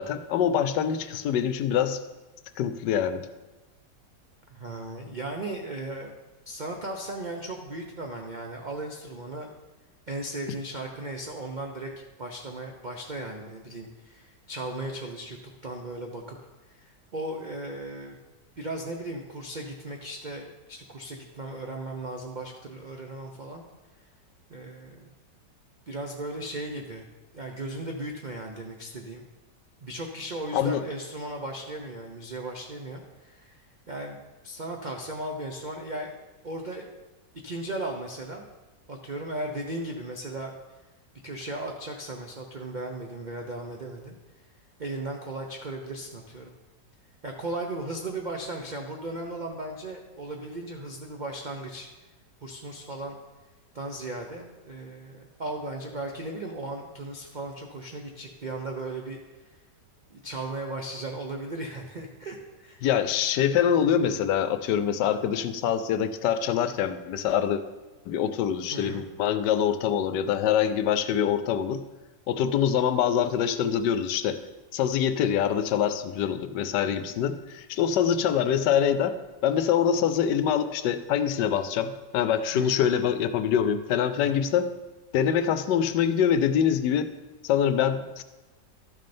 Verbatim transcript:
zaten. Ama o başlangıç kısmı benim için biraz sıkıntılı yani. Ha, yani e, sana tavsiyem yani çok büyütmemen, yani al enstrümanı, en sevdiğin şarkı neyse ondan direkt başlamaya başla, yani ne bileyim çalmaya çalış YouTube'dan böyle bakıp. O e, biraz ne bileyim kursa gitmek, işte işte kursa gitmem, öğrenmem lazım, başka türlü öğrenemem falan. E, Biraz böyle şey gibi, yani gözünde büyütme yani, demek istediğim. Birçok kişi o yüzden Anladım. enstrümana başlayamıyor, yani müziğe başlayamıyor. Yani sana tavsiyem al bir enstrüman. Yani orada ikinci el al mesela. Atıyorum, eğer dediğin gibi mesela bir köşeye atacaksa, mesela atıyorum beğenmedin veya devam edemedin, elinden kolay çıkarabilirsin atıyorum. Yani kolay bir, hızlı bir başlangıç. Yani burada önemli olan bence olabildiğince hızlı bir başlangıç. Kurs murs falandan ziyade e, al bence, belki ne bileyim o an tınısı falan çok hoşuna gidecek. Bir anda böyle bir çalmaya başlayacaksın, olabilir yani. Ya şey falan oluyor mesela, atıyorum mesela arkadaşım saz ya da gitar çalarken mesela arada bir otururuz, işte bir mangal ortam olur ya da herhangi başka bir ortam olur. Oturduğumuz zaman bazı arkadaşlarımıza diyoruz işte sazı getir ya, arada çalarsın güzel olur vesaire gibisinden. İşte o sazı çalar vesaire eder. Ben mesela orada sazı elime alıp işte hangisine basacağım? Ha bak şunu şöyle ba- yapabiliyor muyum falan filan gibisinden denemek aslında hoşuma gidiyor ve dediğiniz gibi sanırım ben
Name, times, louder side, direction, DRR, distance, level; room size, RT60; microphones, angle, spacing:
voice 1, 0.0-2.0 2.6-3.2 30.5-30.8 62.8-67.6 68.1-71.8 72.3-74.4 74.7-79.2 79.4-84.7 85.1-87.1 87.4-88.2, left 8 dB, 75° left, 11 dB, 1.2 m, -25 dB
voice 2, 4.5-6.2 6.5-9.5 10.1-15.4 15.6-16.4 16.6-18.2 18.6-23.6 24.5-25.1 25.9-27.0 27.3-29.3 29.8-36.2 36.4-36.9 37.4-38.4 38.9-40.5 41.2-44.2 44.8-46.5 47.2-51.9 52.4-53.2 53.7-59.2 59.5-59.6 60.1-62.8 68.7-69.1 82.5-82.8 84.2-84.5, right 2 dB, 60° right, 2 dB, 0.4 m, -36 dB
12.5 x 6.3 x 4.3 m, 1.1 s
omnidirectional pair, 1.9 m